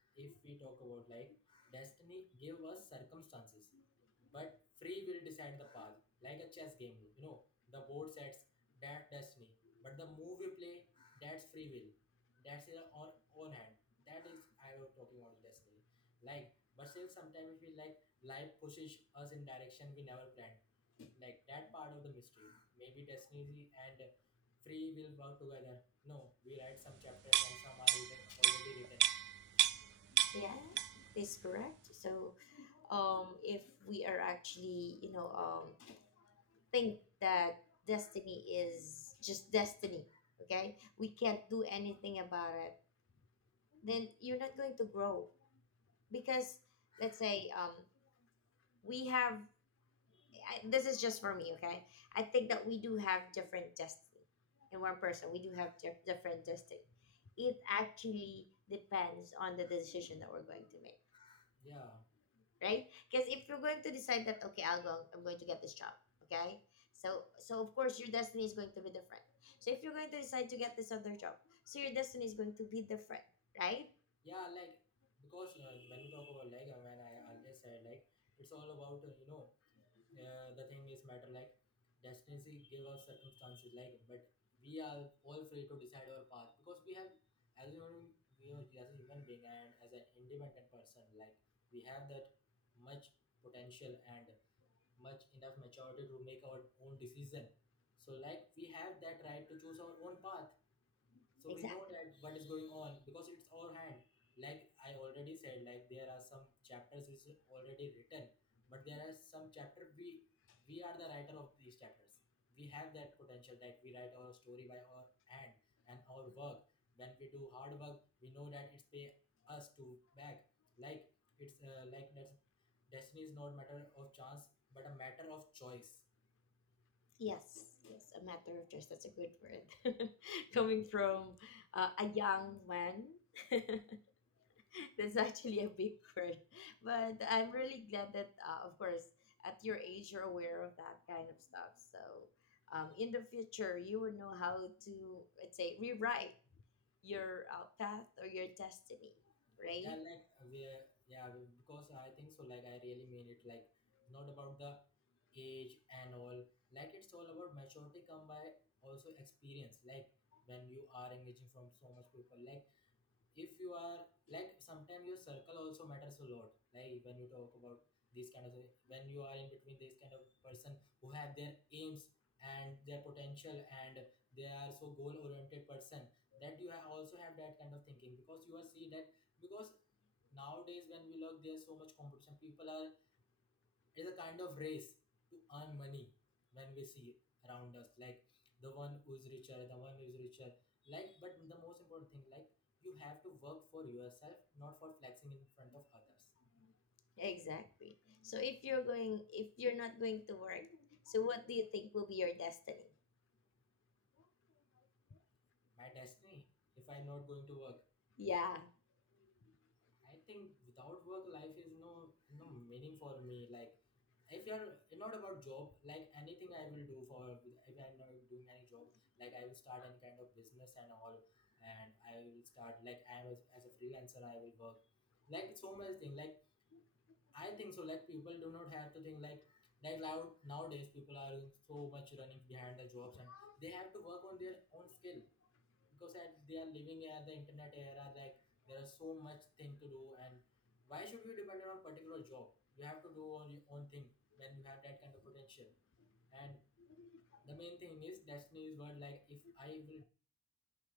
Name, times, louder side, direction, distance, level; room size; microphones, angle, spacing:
voice 1, 0.2-3.7 4.3-7.4 7.7-8.4 8.8-9.6 9.8-12.0 12.4-13.7 14.1-15.8 16.2-16.5 16.8-20.6 21.2-24.2 24.7-29.0 37.9-38.1 46.9-47.2 50.1-50.2 55.5-55.7 59.6-59.7 61.1-62.0 74.2-74.8 75.2-78.0 78.4-79.5 80.1-81.5 82.0-84.3 84.6-87.2 87.6-88.1 88.4-91.3 91.7-92.3 92.8-93.1 93.4-94.4 95.0-97.5 98.1-100.5 101.4-104.0 104.4-108.3 108.7-110.2 110.7-112.1 112.6-115.6 115.9-116.6 117.0-119.1 119.5-120.4 120.8-121.1 121.4-122.4 122.9-125.9 130.5-130.7 149.8-153.7 154.1-154.8 155.3-160.1 160.5-162.6 163.4-167.8 168.1-172.1 172.4-176.1 176.4-179.1 179.4-179.8 180.3-183.0 183.9-184.9 185.3-186.1 186.5-187.2 187.4-188.2 188.6-190.6 190.8-192.5 192.8-196.2 205.8-206.5 206.8-207.8 210.0-213.7 214.3-218.9 219.2-224.8 225.3-226.4 227.3-233.3 233.6-235.3 235.9-238.4 238.7-240.4 240.9-244.1 244.4-245.7 246.3-246.6 247.4-250.0, left 2 dB, 25° left, 0.7 m, -52 dB
sound 1, 27.3-29.9 30.2-31.1 31.5-31.6, right 12 dB, 55° right, 0.3 m, -34 dB
voice 2, 30.1-36.1 36.7-37.6 37.9-40.0 40.5-42.7 43.8-45.3 46.1-46.5 47.0-47.8 48.8-49.5 50.3-53.9 54.7-56.8 57.4-60.9 62.6-65.9 66.3-66.6 67.0-71.3 71.7-73.2 73.5-73.9 77.3-77.4 101.5-101.8 127.2-134.0 134.7-139.0 139.4-142.3 142.7-146.3 147.0-149.1 149.6-149.9 197.2-197.9 198.2-202.9 208.2-208.7 233.3-233.5 247.0-247.1, left 6 dB, 60° left, 0.5 m, -41 dB
7.0 x 5.2 x 3.3 m
head